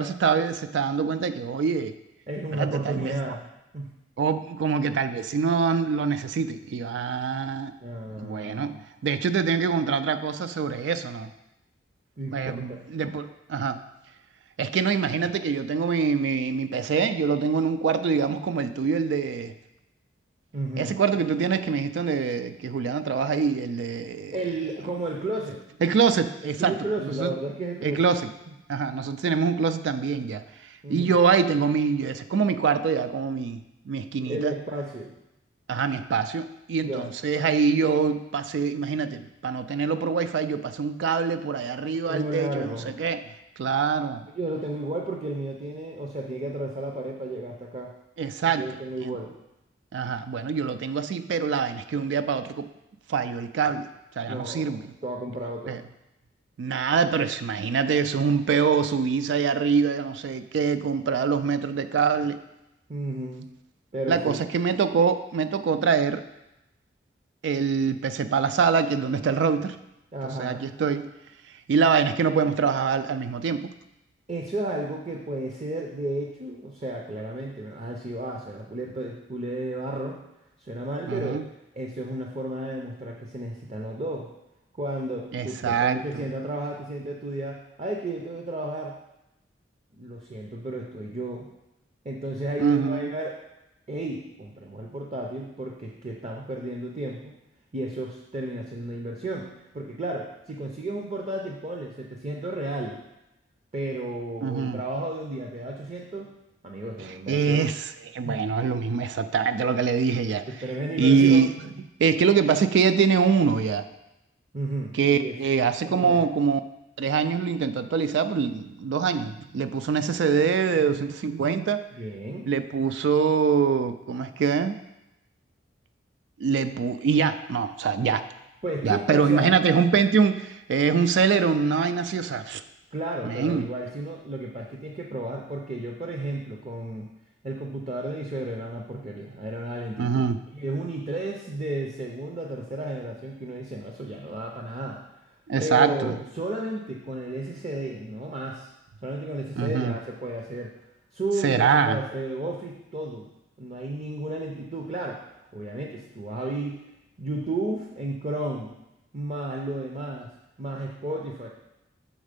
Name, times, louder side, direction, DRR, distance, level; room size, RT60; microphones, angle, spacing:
voice 1, 0.0-1.9 2.5-3.2 4.2-7.7 8.2-11.3 12.3-13.8 14.6-19.5 20.8-24.4 25.8-26.7 27.0-27.3 27.8-28.3 28.7-30.4 30.9-33.6 33.9-34.5 35.7-43.2 43.6-44.3 48.2-48.6 49.0-49.2 49.9-52.7 53.1-53.9 54.2-54.8 55.7-55.8 56.6-62.4 64.1-66.2 67.4-69.8 70.4-71.1 71.7-73.7 81.1-81.4 85.3-86.2 92.6-93.1 104.4-104.8 107.3-107.7 108.1-110.4 111.0-111.5 112.0-113.9 114.9-116.6 117.0-121.8 122.5-124.8 126.4-128.2 128.8-132.6 133.2-133.7 140.0-140.4 145.5-146.1 149.6-149.9 151.4-152.0, right 6 dB, 85° right, 11 dB, 0.3 m, -24 dB
voice 2, 2.3-3.5 3.7-3.9 7.8-8.7 12.2-12.8 20.5-20.9 24.3-25.6 26.4-28.0 30.8-31.1 34.3-35.1 36.8-37.1 42.0-43.0 44.3-47.9 48.4-49.3 54.3-54.8 55.0-55.8 62.9-63.5 63.9-64.4 70.1-70.7 74.3-80.2 80.6-81.4 81.7-84.3 84.7-89.0 90.0-91.5 92.0-93.4 93.9-97.3 97.7-103.0 103.7-106.3 106.6-107.6 108.2-108.4 110.5-111.5 114.5-115.3 115.8-116.2 121.9-122.5 128.6-129.6 132.9-137.1 137.4-140.2 140.5-145.0 145.6-148.7 149.0-150.7 151.1-153.3 153.6-155.2 155.5-156.8 157.2-158.7 159.1-160.3 160.6-161.5, right 1 dB, 35° right, 0 dB, 0.6 m, -33 dB
6.3 x 4.1 x 5.1 m, 0.90 s
head